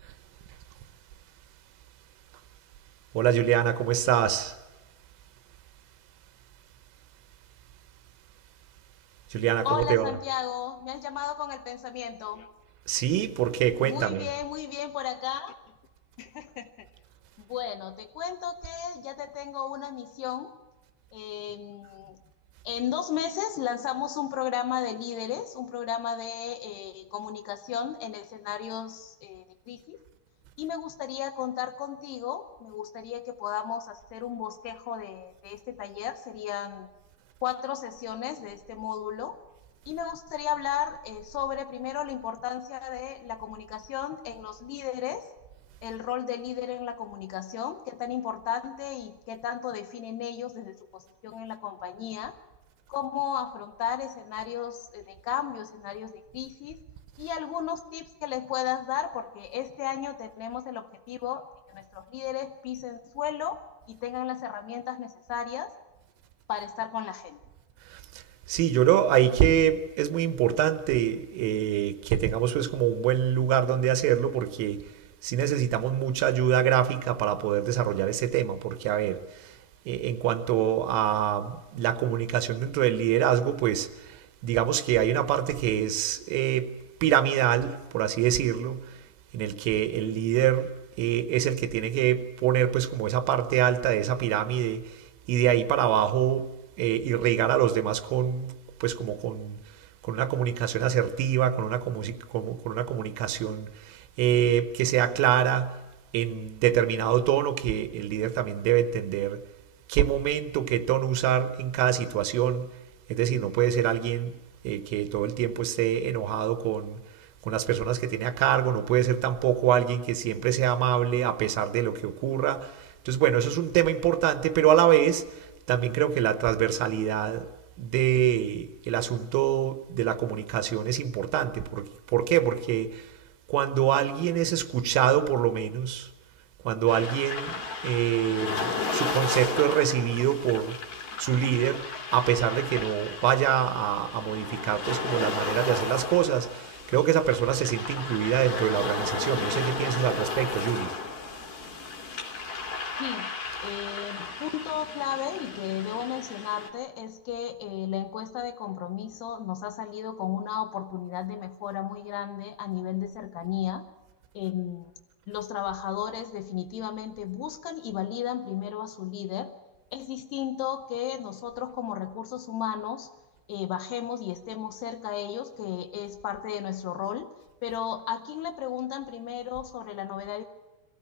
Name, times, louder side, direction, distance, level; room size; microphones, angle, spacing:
voice 1, 3.2-4.6 9.3-10.2 12.9-14.3 67.9-74.8 75.2-79.6 79.9-86.7 87.0-89.0 89.3-90.7 91.0-96.5 96.8-99.6 100.0-105.8 106.1-109.4 109.9-112.8 113.1-114.4 114.7-117.0 117.4-127.5 127.8-133.1 133.5-136.1 136.7-140.8 141.2-141.9 142.1-150.9, right 11 dB, 80° right, 3.5 m, -25 dB
voice 2, 9.6-12.5 13.8-15.5 16.2-16.9 17.4-20.5 21.1-22.2 22.6-30.0 30.6-36.9 37.4-39.4 39.9-45.3 45.8-52.3 52.9-56.8 57.2-63.6 63.9-65.7 66.5-67.4 153.0-153.3 153.6-163.8 164.3-164.9 165.3-169.5 169.9-173.1 173.5-177.3 177.6-180.4, left 11 dB, 85° left, 2.3 m, -34 dB
Waves On Stony Beach, 136.9-156.7, left 4 dB, 45° left, 2.9 m, -34 dB
22.0 x 15.0 x 8.7 m
omnidirectional pair, 5.9 m